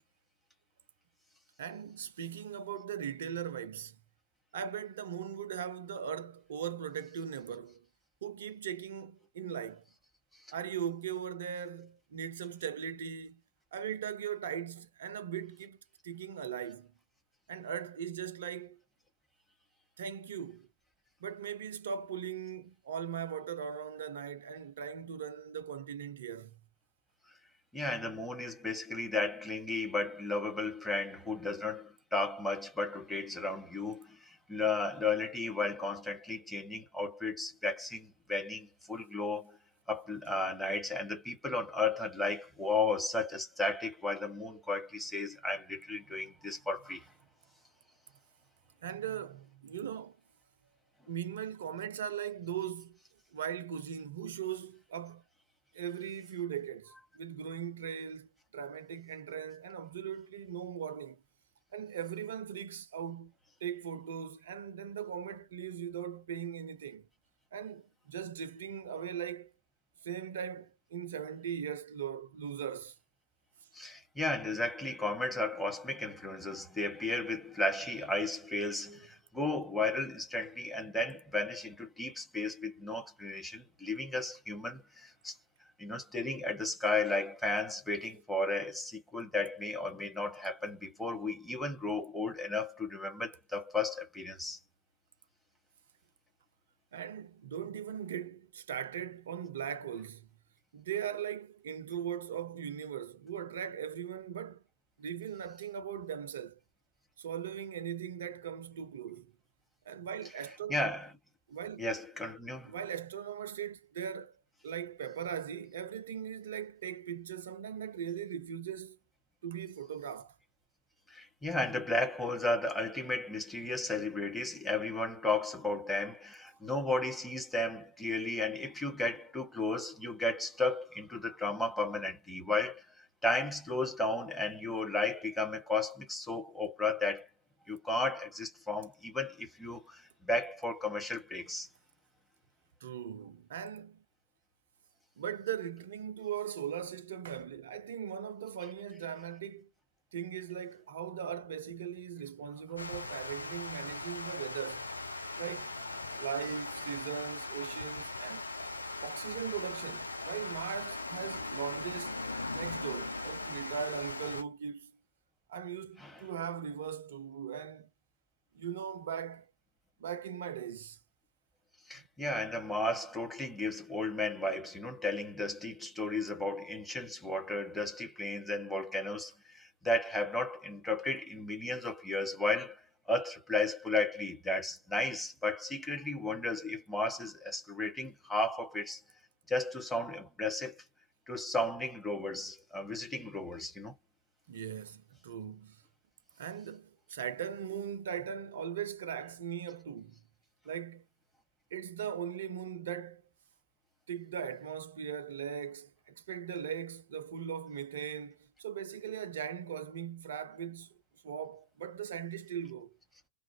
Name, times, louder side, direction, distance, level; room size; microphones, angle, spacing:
voice 1, 1.6-4.0 4.5-7.9 8.2-9.8 10.5-13.4 13.7-15.8 16.0-16.9 17.5-18.8 20.0-20.7 21.2-26.6 48.8-50.2 51.1-53.0 53.3-55.2 55.7-61.2 61.7-63.3 63.6-67.1 67.5-69.5 70.0-73.0 96.9-100.3 100.7-104.6 105.0-106.6 107.2-109.3 109.9-110.8 111.5-111.9 112.7-114.4 114.6-119.0 119.4-120.3 142.8-144.0 145.2-149.7 150.1-154.8 155.4-155.7 156.2-158.5 159.0-162.2 162.5-165.0 165.5-167.9 168.5-169.5 170.0-171.0 194.5-195.8 196.4-200.2 200.6-201.1 201.7-203.2 204.1-211.0 211.2-212.9, right 8 dB, 60° right, 0.4 m, -39 dB
voice 2, 27.7-39.6 39.9-47.1 73.7-85.4 85.8-94.6 110.7-111.1 111.8-112.8 121.1-137.3 137.7-141.7 156.1-156.2 166.0-166.2 171.9-189.0 189.5-190.8 191.3-193.9, left 2 dB, 5° left, 0.9 m, -34 dB
Water, 152.8-164.4, left 2 dB, 80° left, 0.4 m, -39 dB
2.3 x 2.0 x 2.8 m
figure-of-eight pair, 90°, 0 cm